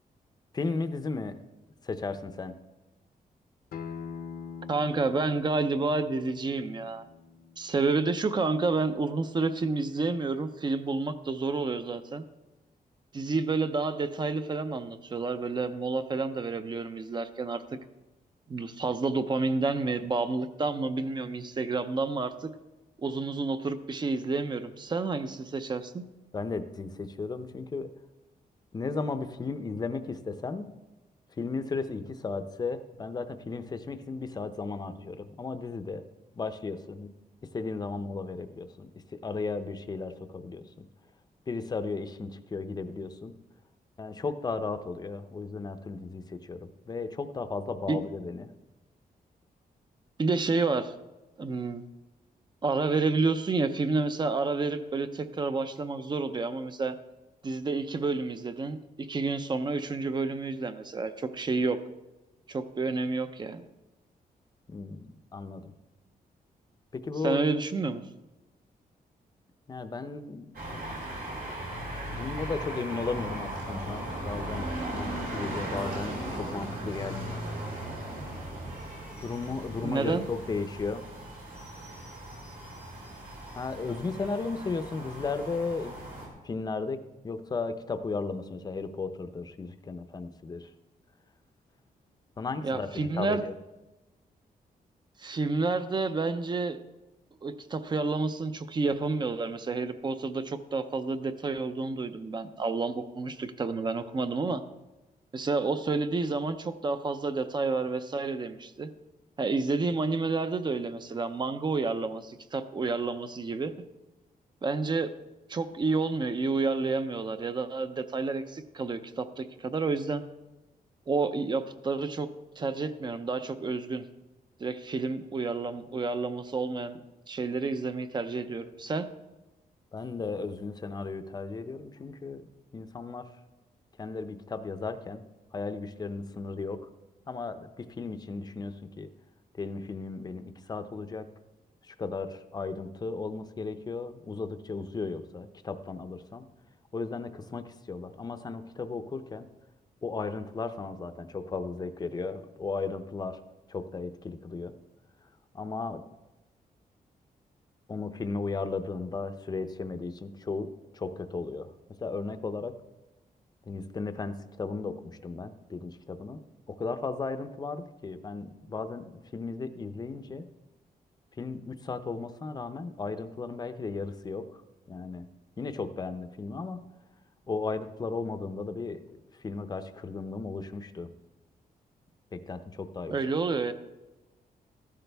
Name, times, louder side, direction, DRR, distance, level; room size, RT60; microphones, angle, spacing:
voice 1, 0.5-1.4 1.8-2.5 26.3-27.9 28.7-30.7 31.4-36.0 36.4-37.1 37.5-40.8 41.5-43.3 44.0-48.5 64.7-65.7 66.9-67.4 69.7-70.5 72.1-77.4 79.2-81.0 83.6-85.9 86.4-90.7 92.4-93.5 129.9-132.4 132.7-133.3 134.0-135.2 135.5-136.9 137.3-139.1 139.6-141.3 141.9-146.4 146.9-149.5 150.0-153.4 153.7-154.7 155.5-156.0 157.9-160.7 160.9-161.7 162.0-162.7 163.7-166.4 166.7-170.4 171.4-174.6 174.9-175.2 175.6-176.8 177.5-181.1 182.3-183.2, left 4 dB, 25° left, 10 dB, 0.6 m, -35 dB
Acoustic guitar, 3.7-8.9, left 6 dB, 85° left, 0.8 m, -44 dB
voice 2, 4.7-7.1 7.6-12.2 13.1-17.8 18.5-22.5 23.0-26.0 47.9-48.0 50.2-50.9 51.4-51.8 52.6-57.0 57.4-58.8 59.1-61.8 62.5-63.6 67.2-68.0 79.8-80.3 92.6-93.4 95.2-96.8 97.4-104.6 105.3-108.9 109.4-113.7 114.6-115.1 115.5-120.2 121.1-122.3 122.6-124.0 124.6-127.0 127.3-129.1 183.1-183.7, right 3 dB, 30° right, 10 dB, 0.6 m, -30 dB
sound 1, 70.5-86.3, right 1 dB, 85° right, 4.4 m, -38 dB
14.5 x 12.0 x 3.4 m, 1.1 s
wide cardioid pair, 165°, 15 cm